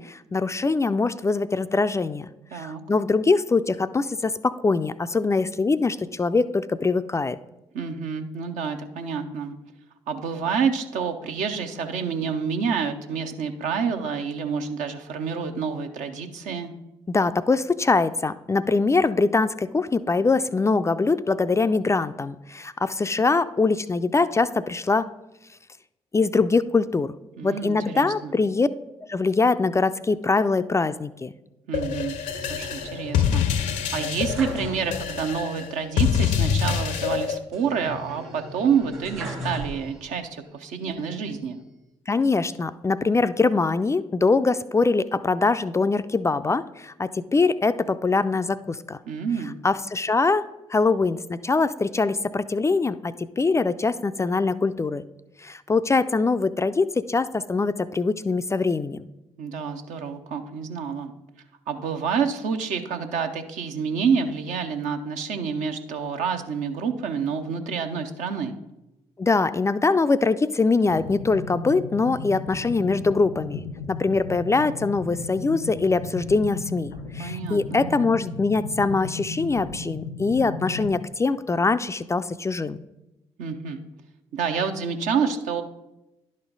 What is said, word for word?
Нарушение может вызвать раздражение, Так. но в других случаях относятся спокойнее, особенно если видно, что человек только привыкает. Мгм. Ну да, это понятно. А бывает, что приезжие со временем меняют местные правила или, может, даже формируют новые традиции? Да, такое случается. Например, в британской кухне появилось много блюд благодаря мигрантам, а в С Ш А уличная еда часто пришла из других культур. Вот М, иногда Интересно. приезд даже влияет на городские правила и праздники. Мгм. Слушай, интересно. А есть ли примеры, когда новые традиции сначала вызывали споры, а потом в итоге стали частью повседневной жизни? Конечно, например, в Германии долго спорили о продаже донер-кебаба, а теперь это популярная закуска. М, А в С Ш А Хэллоуин сначала встречались с сопротивлением, а теперь это часть национальной культуры. Получается, новые традиции часто становятся привычными со временем. Да, здорово, как, не знала. А бывают случаи, когда такие изменения влияли на отношения между разными группами, но внутри одной страны? Да, иногда новые традиции меняют не только быт, но и отношения между группами. Например, появляются новые союзы или обсуждения в С М И. И Понятно. это может менять самоощущение общин и отношение к тем, кто раньше считался чужим. Мгм. Да, я вот замечала, что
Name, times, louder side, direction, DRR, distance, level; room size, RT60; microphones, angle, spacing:
voice 1, 0.0-7.4 17.1-25.1 26.1-27.1 27.4-28.7 29.1-31.3 42.1-49.0 49.6-50.4 50.7-55.0 55.4-59.1 69.2-73.6 73.9-82.8, left 3 dB, 20° left, 12 dB, 0.4 m, -23 dB
voice 2, 2.5-2.8 7.7-9.5 10.1-16.7 27.4-28.3 31.7-32.2 32.5-33.4 33.9-41.6 49.1-49.6 59.4-61.1 61.7-68.5 77.2-77.9 83.4-83.8 84.3-85.6, right 6 dB, 65° right, 6 dB, 0.7 m, -28 dB
sound 1, 31.7-37.4, left 8 dB, 65° left, 0.6 m, -25 dB
sound 2, 32.3-35.3 35.6-35.7 37.5-40.3 40.8-41.6, right 1 dB, 85° right, 1.2 m, -38 dB
sound 3, 70.9-80.9, left 4 dB, 90° left, 1.0 m, -36 dB
11.0 x 4.3 x 3.9 m, 0.95 s
figure-of-eight pair, 40°, 14 cm